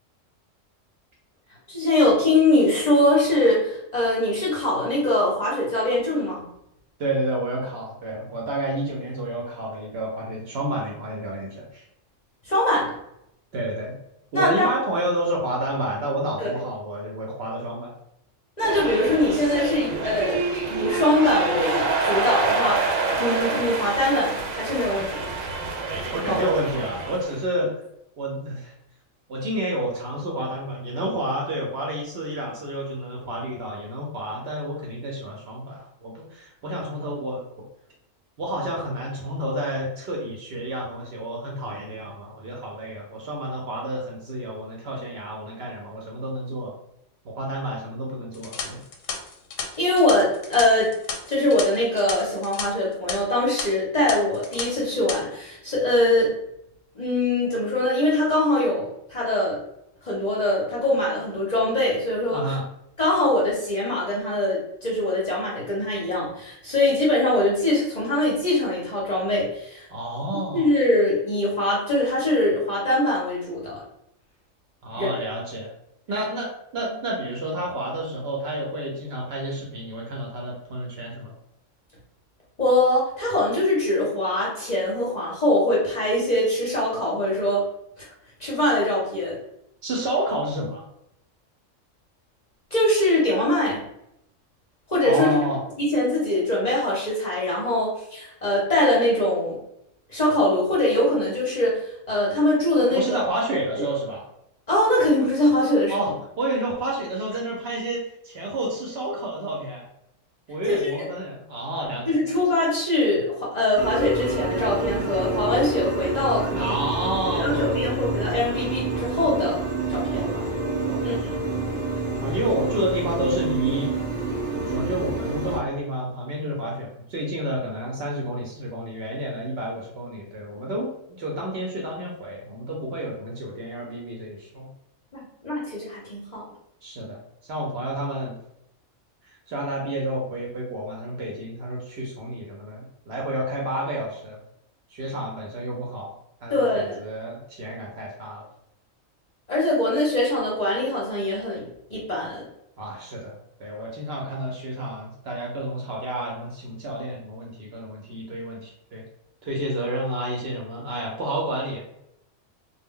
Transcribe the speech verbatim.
之前有听你说是，呃，你是考了那个滑雪教练证吗？对对对，我有考，对，我大概一九年左右考了一个滑雪双板的一个滑雪教练证。双板的。对对对，我一般那那朋友都是滑单板，但我脑子不对，好，我我滑的双板。那就比如说你现在是以呃以双板为主导的话，你你滑单板还是没有问题。我肯定有问题了，我只是我我今年有尝试滑单板，也能滑，对，滑了一次一两次之后就能滑绿道，也能滑，但是我肯定更喜欢双板。我不，我想从头，我我我好像很难从头再彻底学一样东西，我很讨厌这样嘛，我觉得好累啊。我双板能滑得很自由，我能跳悬崖，我能干什么？我什么都能做。我滑单板什么都不能做。因为我呃，就是我的那个喜欢滑雪的朋友，当时带我第一次去玩，是呃，嗯，怎么说呢？因为他刚好有他的很多的，他购买了很多装备，所以说啊哈，刚好我的鞋码跟他的，就是我的脚码也跟他一样，所以基本上我就继从他那里继承了一套装备，哦是以滑，就是他是滑单板为主的哦，人。了解。那那那那，比如说他滑的时候，他也会经常拍一些视频，你会看到他的朋友圈是吗？我他好像就是只滑前和滑后会拍一些吃烧烤或者说吃饭的照片，是烧烤是什么？就是点外卖，或者说就是哦提前自己准备好食材，然后呃带了那种烧烤炉，或者有可能就是呃他们住的那个不是在滑雪的时候是吧？哦，那肯定不是在滑雪的时候，哦，我以为说滑雪的时候在那儿拍一些前后吃烧烤的照片，我有点懵了。哦，了解。就是出发去滑呃滑雪之前的照片和滑完雪回到可能回到酒店或者回到 Airbnb 之后的照片。OK 嗯。OK。啊，因为我住的地方都是离，怎么说，就我们温哥华那个地方旁边就是滑雪，最近的可能三十公里、四十公里，远一点的一百五十公里。对，我们都就当天去当天回，我们都不会有什么酒店 Airbnb 这一说。那那其实还挺好的。是的，像我朋友他们，虽然他毕业之后回回国嘛，他说北京，他说去崇礼什么的，来回要开八个小时，雪场本身又不好，他说简对，直体验感太差了。而且国内雪场的管理好像也很一般。啊，是的，对，我经常看到雪场大家各种吵架啊，什么请教练什么问题，各种问题一堆问题，对，推卸责任啊，一些什么，哎呀，不好管理。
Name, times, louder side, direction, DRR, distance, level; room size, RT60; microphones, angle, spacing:
voice 1, 1.7-6.5 12.4-13.0 14.3-14.7 16.4-16.5 18.6-20.4 20.7-25.3 26.2-26.4 49.8-50.9 51.3-56.3 57.0-59.6 60.0-62.5 63.0-69.9 70.5-73.8 75.0-75.1 82.6-87.6 88.4-89.3 92.7-93.8 94.9-95.3 95.8-99.6 100.1-103.2 103.8-103.9 104.7-106.1 110.7-111.1 112.1-116.7 117.4-119.6 119.9-120.2 121.0-121.4 135.1-136.4 146.5-147.0 149.5-152.4, left 1 dB, 45° left, -6 dB, 0.6 m, -22 dB
voice 2, 7.0-11.8 13.5-14.0 14.3-17.9 26.1-27.7 28.2-28.7 29.3-37.5 38.4-46.7 47.2-48.8 62.3-62.6 69.9-70.7 74.8-75.7 76.1-81.3 89.8-90.8 95.0-95.6 102.9-104.2 105.9-109.8 110.5-112.4 116.5-118.0 120.1-120.5 120.9-121.1 122.2-123.9 124.5-130.9 131.2-134.7 136.8-138.4 139.5-144.4 144.9-146.1 146.4-148.5 152.8-153.3 153.6-159.0 159.4-161.9, right 1 dB, 60° right, -2 dB, 0.7 m, -30 dB
sound 1, 18.6-27.4, right 3 dB, 85° right, 1.0 m, -27 dB
sound 2, 48.3-52.6 52.9-53.1 53.6-53.7 54.1-54.6 54.9-55.2, left 5 dB, 85° left, 1.0 m, -33 dB
sound 3, 113.8-125.6, right 3 dB, 25° right, 0.8 m, -28 dB
2.1 x 2.0 x 3.5 m, 0.78 s
omnidirectional pair, 1.3 m